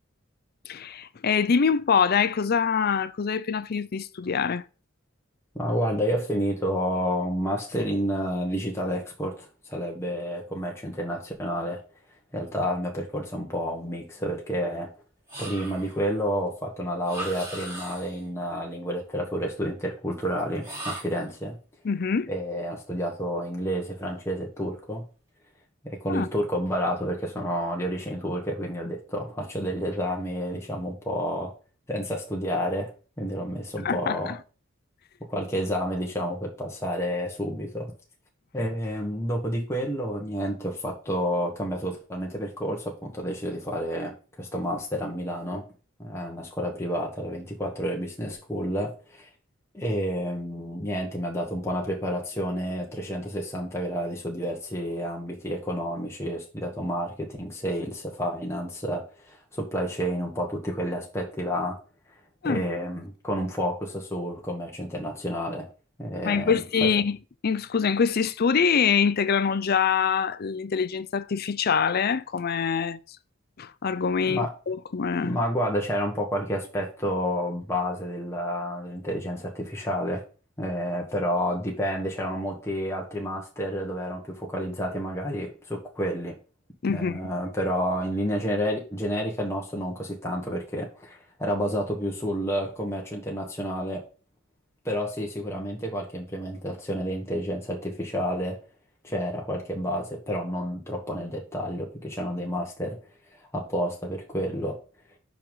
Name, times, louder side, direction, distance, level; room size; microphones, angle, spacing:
voice 1, 0.7-4.6 21.8-22.3 26.1-26.3 33.8-34.4 62.4-62.6 66.2-67.2 67.4-73.2 73.6-75.4 86.8-87.3, left 6 dB, 50° left, 0.5 m, -25 dB
voice 2, 5.5-11.8 12.3-14.9 15.4-21.6 22.3-25.1 25.8-31.5 31.9-32.9 33.2-34.3 35.3-37.9 38.5-45.6 46.0-49.3 49.7-61.8 62.4-65.7 66.0-66.9 74.3-74.5 75.2-80.2 80.6-86.4 86.9-94.0 94.8-98.6 99.0-103.0 103.5-104.8, equal, 15° left, 1.4 m, -30 dB
sound 1, 15.3-16.1 17.0-18.3 20.6-21.3, right 1 dB, 20° right, 3.0 m, -38 dB
5.7 x 5.3 x 5.4 m
head